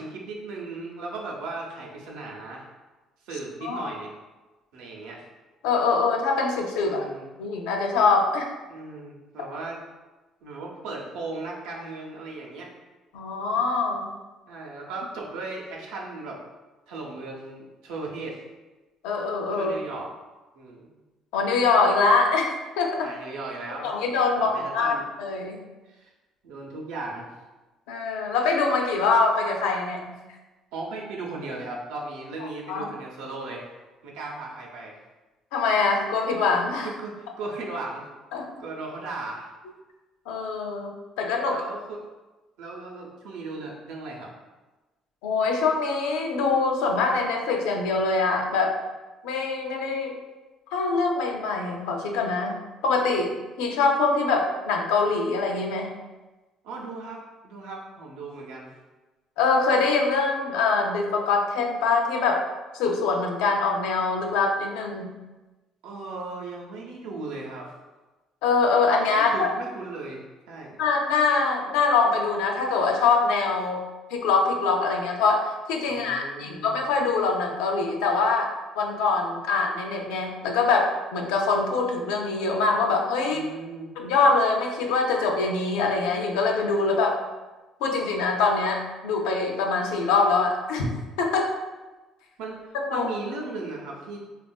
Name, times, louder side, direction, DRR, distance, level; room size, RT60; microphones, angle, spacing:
voice 1, 0.0-2.7 3.2-4.1 4.7-5.3 6.8-7.3 8.7-9.8 10.4-12.7 14.5-16.4 16.9-18.4 19.5-20.1 20.5-20.9 23.0-23.9 24.3-25.1 25.9-26.1 26.4-27.3 30.7-35.0 36.8-38.0 38.6-39.5 41.5-42.0 42.6-44.3 56.6-58.7 65.8-67.7 69.1-70.2 70.5-70.8 75.9-76.8 83.2-83.9 92.4-92.6 92.9-94.2, right 3 dB, 85° right, -2 dB, 0.6 m, -36 dB
voice 2, 5.6-7.0 7.4-8.5 13.1-14.1 19.0-19.7 21.3-22.5 22.8-23.1 23.8-25.6 27.9-30.2 32.7-32.9 35.5-36.9 38.3-38.4 40.3-41.6 45.2-48.7 49.2-50.1 50.7-52.6 52.8-55.9 59.4-62.5 62.7-65.1 68.4-69.3 70.8-73.8 74.1-78.5 78.8-83.4 84.0-87.2 87.8-90.9 91.2-91.5 92.8-93.1, left 4 dB, 90° left, 2 dB, 0.4 m, -24 dB
3.4 x 2.3 x 2.2 m, 1.2 s
supercardioid pair, 85°, 0 cm